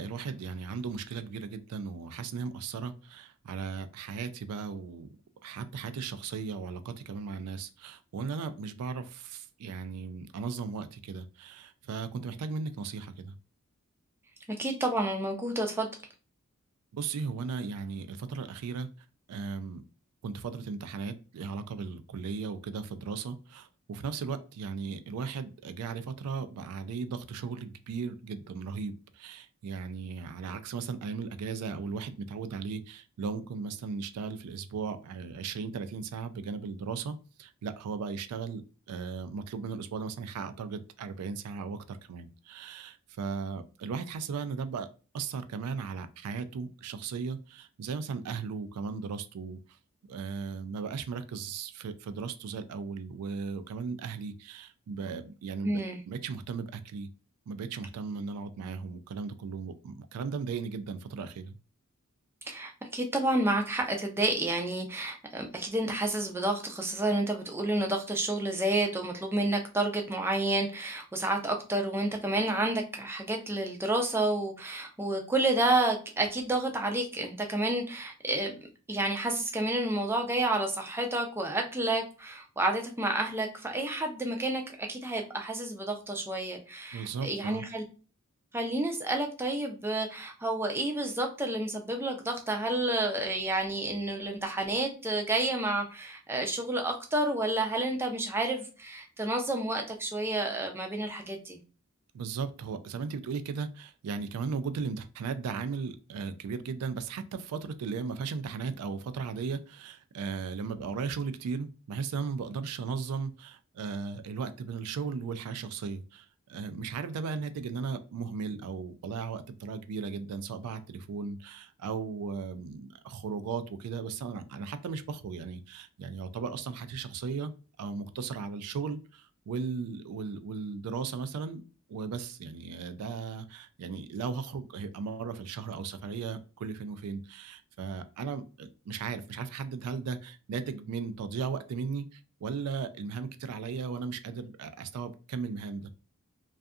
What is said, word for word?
الواحد يعني عنده مشكلة كبيرة جدًا وحاسس إن هي مأثّرة على حياتي بقى وحتى حياتي الشخصية وعلاقاتي كمان مع الناس، وإن أنا مش باعرف يعني أنظّم وقتي كده، فكنت محتاج منِّك نصيحة كده. أكيد طبعًا أنا موجودة، اتفضل. بُصّي، هو أنا يعني الفترة الأخيرة آمم، كنت فترة امتحانات ليها علاقة بالكلية وكده في دراسة، وفي نفس الوقت يعني الواحد جه عليه فترة بقى عليه ضغط شغل كبير جدًا رهيب، يعني على عكس مثلًا أيام الأجازة أو الواحد متعوّد عليه، اللي هو ممكن مثلًا يشتغل في الأسبوع ع عشرين، تلاتين ساعة بجانب الدراسة، لأ هو بقى يشتغل آآ، مطلوب منه الأسبوع ده مثلًا يحقق target أربعين ساعة أو أكتر كمان. فالواحد حَس بقى إن ده بقى أثّر كمان على حياته الشخصية، زي مثلًا أهله وكمان دراسته، آآ ما بقاش مركّز في في دراسته زي الأول، و وكمان أهلي ب يعني ب إمم. ما بقيتش مهتم بأكلي، ما بقيتش مهتم إن أنا أقعد معاهم والكلام ده كلّه، الكلام ده مضايقني جدًا الفترة الأخيرة. أكيد طبعًا معاك حق تتضايق، يعني آآ أكيد أنت حاسس بضغط، خاصةً إن أنت بتقول إن ضغط الشغل زاد ومطلوب منك target معين وساعات أكتر، وأنت كمان عندك حاجات للدراسة و وكل ده ك أكيد ضاغط عليك. أنت كمان آآ يعني حاسس كمان إن الموضوع جاي على صحتك وأكلك وقعدتك مع أهلك، فأي حد مكانك أكيد هيبقى حاسس بضغطة شوية. بالضبط يعني آه. خل خلّيني أسألك طيب آه، هو إيه بالضبط اللي مسبب لك ضغط؟ هل آه، يعني إنه الامتحانات جاية مع آآ شغل أكتر، والّا هل أنت مش عارف تنظّم وقتك شوية آه، ما بين الحاجات دي؟ بالضبط، هو زي ما أنتِ بتقولي كده، يعني كمان وجود الامتحانات ده عامل آآ كبير جدًا، بس حتى في فترة اللي هي ما فيهاش امتحانات أو فترة عادية، آآ لمّا بيبقى ورايا شغل كتير، باحس إن أنا ما باقدرش أنظّم آآ الوقت بين الشغل والحياة الشخصية. آآ مش عارف ده بقى ناتج إن أنا مهمل أو باضيّع وقت بطريقة كبيرة جدًا، سواء بقى على التليفون أو آمم خروجات وكده، بس أنا أنا حتى مش باخرج يعني يعني يعتبر أصلًا حياتي الشخصية أو مقتصرة على الشغل وال وال والدراسة مثلًا وبس، يعني ده يعني لو هاخرج هيبقى مرّة في الشهر أو سفرية كل فين وفين. فأنا مش عارف، مش عارف أحدد هل ده ناتج من تضييع وقت منّي والّا المهام كتير عليّا وأنا مش قادر أ أستوعب كَم المهام ده؟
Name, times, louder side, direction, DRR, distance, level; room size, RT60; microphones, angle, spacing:
voice 1, 0.0-5.1 5.4-13.4 16.9-18.9 19.3-19.8 20.2-38.6 38.9-44.9 45.1-49.6 50.1-55.8 56.1-57.1 57.5-61.6 86.9-87.6 102.1-127.5 127.8-131.6 131.9-145.9, right 5 dB, 85° right, 11 dB, 0.3 m, -36 dB
voice 2, 14.6-15.9 55.6-56.0 62.5-78.5 78.9-87.8 88.5-101.6, right 2 dB, 10° right, 3 dB, 0.4 m, -30 dB
2.6 x 2.4 x 2.2 m, 0.35 s
head